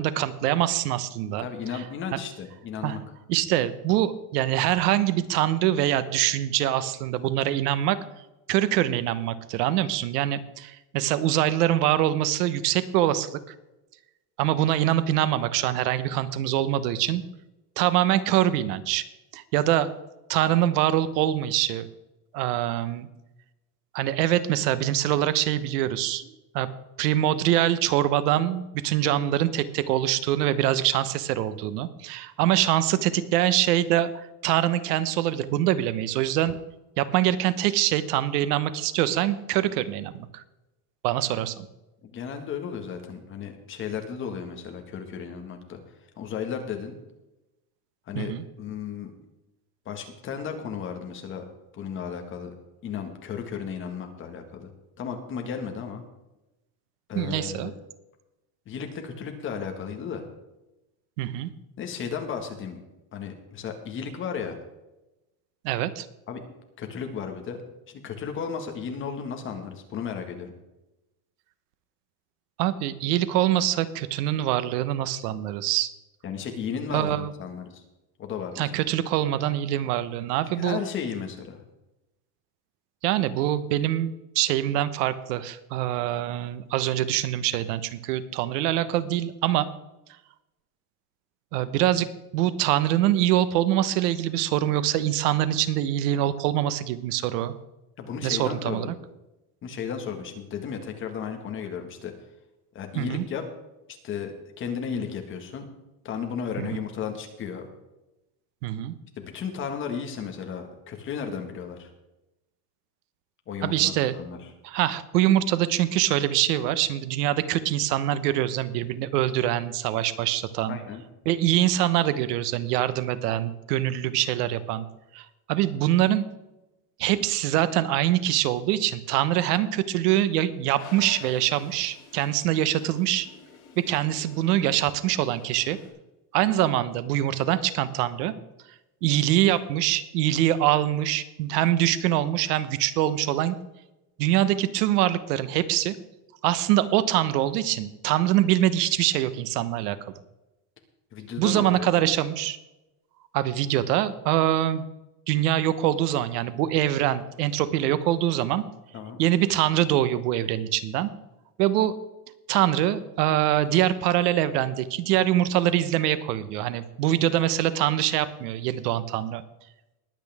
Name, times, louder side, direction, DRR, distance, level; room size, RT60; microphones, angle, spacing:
voice 1, 0.0-1.5 1.7-1.8 2.8-3.0 3.3-8.0 8.5-13.5 14.4-17.2 17.8-19.0 19.3-19.9 20.3-21.9 22.3-23.1 23.9-26.3 26.5-26.7 27.0-36.6 37.0-40.4 41.0-41.5 48.1-48.4 57.1-57.7 61.2-61.5 65.6-66.1 72.6-75.9 76.9-77.3 78.6-80.8 83.0-89.7 91.5-92.1 92.3-97.5 98.2-98.9 102.9-103.2 106.6-106.7 108.6-108.9 113.6-114.1 114.6-120.8 121.2-124.9 125.1-126.3 127.0-133.3 133.8-135.8 136.3-138.3 139.0-143.5 144.2-146.0 146.4-150.1 151.4-152.6 153.3-154.8 155.3-158.6 159.2-161.1 161.6-161.9 162.5-169.4, right 13 dB, 90° right, 14 dB, 1.2 m, -24 dB
voice 2, 1.4-3.0 42.0-45.8 46.2-46.9 48.1-49.1 49.9-51.4 51.7-52.6 52.8-54.7 55.0-56.0 57.1-57.7 58.7-60.3 61.8-62.8 63.1-64.6 66.3-66.4 66.8-67.6 68.0-70.5 76.2-77.8 78.2-78.7 80.5-81.6 98.0-98.9 99.6-102.1 102.7-103.4 104.0-105.7 106.0-107.7 109.2-111.9 113.5-114.4 120.7-121.0 151.1-152.0 158.9-159.2, left 7 dB, 25° left, 4 dB, 1.7 m, -34 dB
Toilet flush, 130.7-135.9, left 6 dB, 60° left, 5.5 m, -48 dB
21.0 x 8.6 x 3.6 m, 0.97 s
cardioid pair, 175°, 46 cm